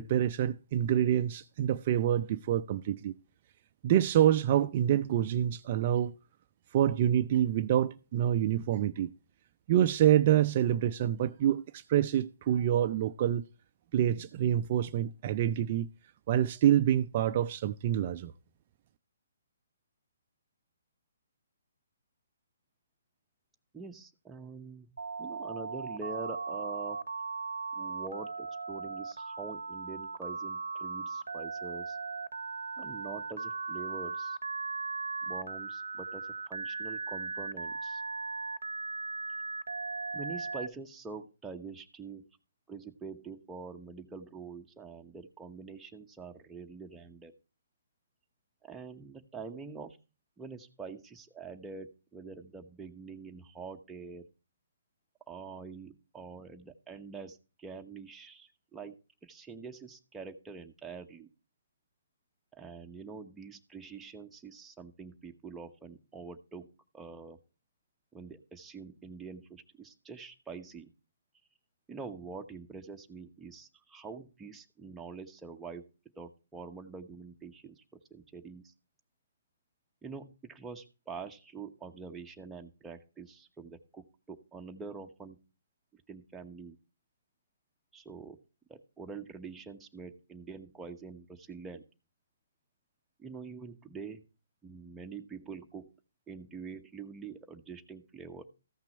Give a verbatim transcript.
preparation, ingredients, and the flavor differ completely. This shows how Indian cuisines allow for unity without no uniformity. You share the celebration, but you express it through your local plates, reinforcement, identity, while still being part of something larger. Yes, and you know another layer of worth exploring is how Indian cuisine treats spices uh, not as a flavors bombs but as a functional components. Many spices serve digestive, preservative, or medical roles, and their combinations are rarely random. And the timing of when a spice is added, whether at the beginning in hot air, oil, or at the end as garnish, like it changes its character entirely. And you know, these precisions is something people often overtook uh, when they assume Indian food is just spicy. You know what impresses me is how this knowledge survived without formal documentations for centuries. You know, it was passed through observation and practice from the cook to another, often within family. So that oral traditions made Indian cuisine resilient. You know, even today, many people cook intuitively adjusting flavor.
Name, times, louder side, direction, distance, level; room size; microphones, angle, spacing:
voice 1, 0.0-3.1 3.8-6.1 6.7-9.1 9.7-13.4 13.9-15.9 16.3-18.3, right 11 dB, 40° right, 0.4 m, -27 dB
voice 2, 23.7-24.9 25.2-27.0 27.7-32.0 32.8-34.4 35.2-38.0 40.1-42.3 42.7-47.3 48.6-50.0 50.4-54.2 55.3-59.0 59.2-61.3 62.5-67.4 68.1-70.9 71.9-75.9 76.2-78.7 80.0-85.4 85.9-86.8 87.9-88.4 88.7-91.8 93.2-94.2 94.6-95.9 96.3-98.4, right 4 dB, 10° right, 0.9 m, -45 dB
Telephone, 25.0-40.7, right 4 dB, 75° right, 0.7 m, -37 dB
14.0 x 5.9 x 4.3 m
figure-of-eight pair, 130°, 0 cm